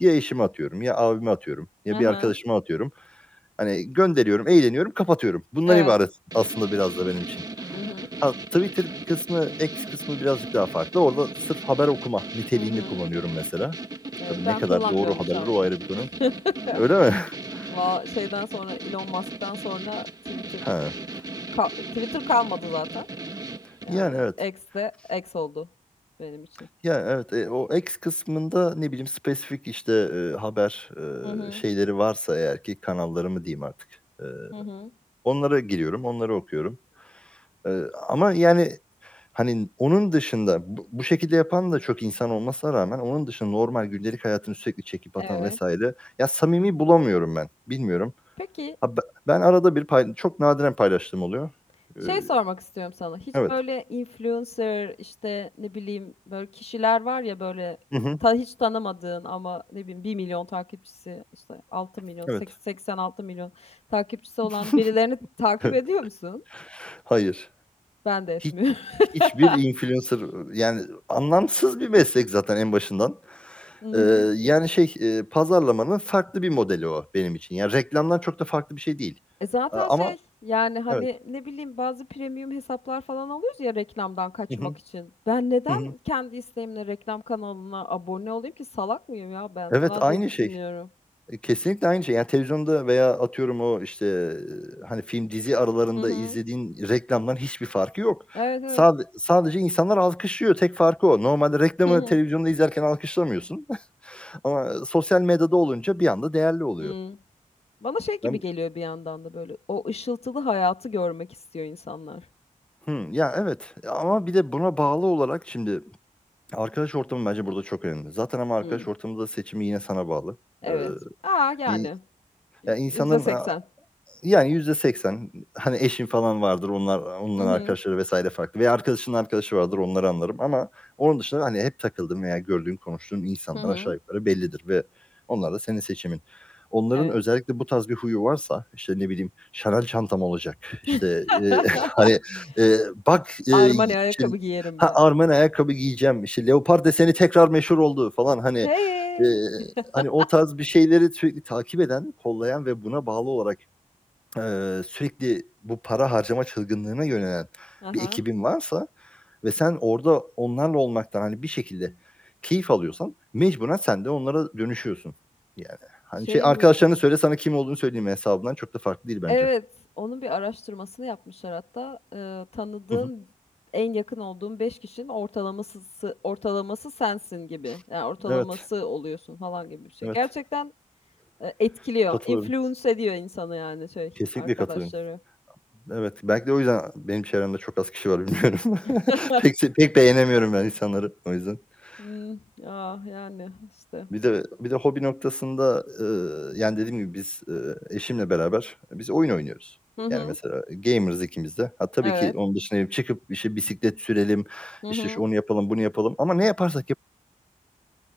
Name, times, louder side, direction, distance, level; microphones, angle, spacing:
voice 1, 0.0-2.9 3.6-6.1 6.3-7.4 8.2-13.8 14.3-16.1 16.7-17.7 20.6-20.9 23.9-24.3 26.8-33.7 34.2-34.5 35.2-36.8 37.6-38.8 39.4-48.1 48.8-51.5 52.0-52.3 53.3-53.5 57.9-58.2 62.3-62.4 64.6-64.8 65.6-65.7 66.5-67.5 69.4-79.1 79.7-80.1 80.9-81.1 84.6-84.7 85.7-85.9 89.7-90.5 91.3-98.4 98.7-103.8 104.0-106.9 108.2-108.4 112.9-115.8 116.5-120.4 120.7-121.0 121.7-121.9 122.7-123.5 124.2-130.7 131.0-134.8 135.3-136.2 136.7-144.3 144.8-148.7 149.2-153.6 154.3-158.9 159.4-161.9 162.4-165.1 165.6-165.7 166.1-169.3 172.9-173.1 177.7-177.8 178.2-178.6 180.0-180.2 182.3-182.5 184.2-184.9 185.9-192.1 194.1-199.7 200.1-206.9, left 1 dB, 10° left, 0.7 m, -23 dB
voice 2, 1.9-2.4 5.7-5.9 7.7-8.1 12.5-13.0 14.2-15.5 16.2-16.8 17.7-20.6 21.5-23.1 23.8-25.7 26.2-26.5 31.2-31.6 34.5-34.9 45.2-45.6 48.4-48.8 52.0-57.8 58.2-60.6 61.1-61.2 61.5-62.3 62.7-66.4 68.0-69.6 73.8-74.2 79.4-80.2 80.4-90.9 96.0-96.4 98.3-98.8 101.9-102.2 106.8-107.2 107.8-111.3 111.5-112.2 118.6-118.9 120.6-120.9 121.2-122.0 122.6-123.6 127.4-127.8 133.5-133.9 136.9-137.2 140.9-142.1 143.5-145.0 148.6-149.4 150.0-150.3 157.8-158.2 166.2-166.7 169.3-169.7 170.0-173.2 173.7-180.7 181.4-185.2 189.1-189.4 192.0-194.1 200.0-200.4 202.0-202.3 204.8-205.2, left 4 dB, 50° left, 1.6 m, -28 dB
sound 1, 6.3-24.0, right 2 dB, 30° right, 1.7 m, -36 dB
wide cardioid pair, 105°, 14 cm